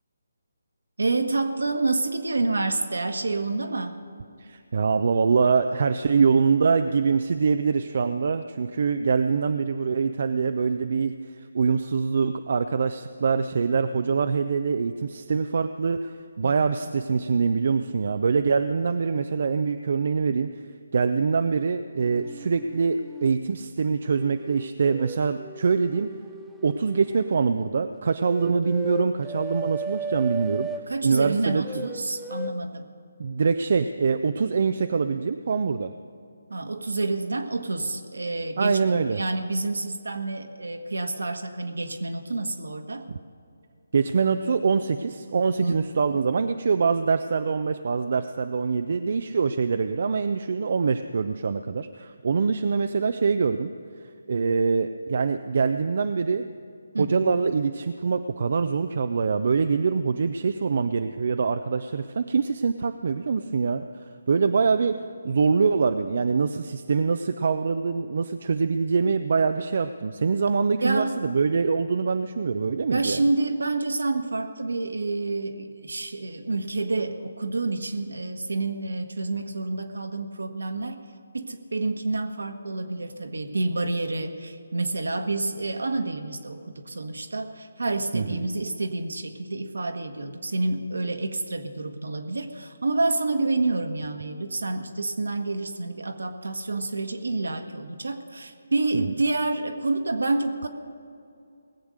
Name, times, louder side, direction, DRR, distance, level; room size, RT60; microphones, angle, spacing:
voice 1, 1.0-4.0 16.4-16.9 30.9-32.9 36.5-43.0 45.6-45.7 46.1-46.2 56.9-57.2 70.8-71.2 72.9-81.0 81.3-100.7, right 2 dB, 75° right, 6 dB, 1.4 m, -28 dB
voice 2, 4.4-20.5 20.9-26.1 26.6-30.7 31.0-31.8 33.2-35.9 38.6-39.2 43.9-53.7 54.3-56.5 57.0-63.9 64.3-65.0 65.2-73.2 88.1-88.4 98.9-99.0, right 5 dB, 55° right, 9 dB, 0.5 m, -24 dB
sound 1, 22.0-23.4 24.1-27.4 28.2-30.9 31.4-32.6, right 2 dB, 5° right, 0.6 m, -37 dB
19.5 x 8.0 x 6.5 m, 2.4 s
figure-of-eight pair, 150°, 0 cm